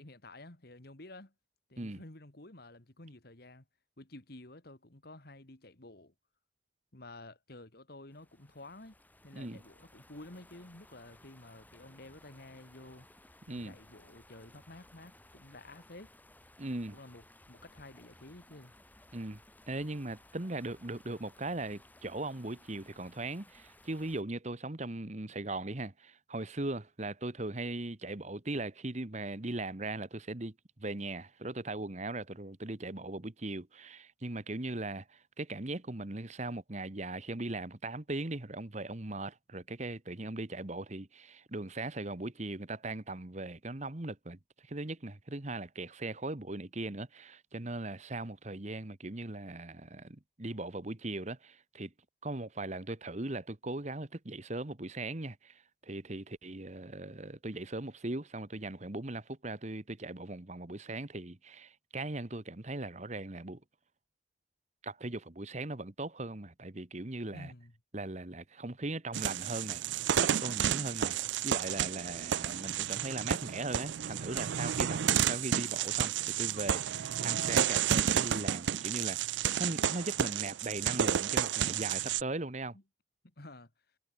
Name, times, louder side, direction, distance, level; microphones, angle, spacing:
voice 1, 0.0-1.3 1.7-3.6 4.0-6.1 6.9-9.0 9.2-13.1 13.5-16.1 16.9-18.7 67.3-67.7 82.7-82.8 83.4-83.7, left 2 dB, 50° left, 2.1 m, -51 dB
sound 1, 8.1-24.2, left 1 dB, 10° left, 3.7 m, -60 dB
voice 2, 16.6-17.0 19.1-19.4 19.7-51.9 52.2-63.6 64.8-67.5 67.9-71.2 71.4-75.0 75.2-82.7, right 2 dB, 35° right, 1.3 m, -39 dB
sound 2, 69.1-82.2, right 9 dB, 65° right, 0.4 m, -31 dB
head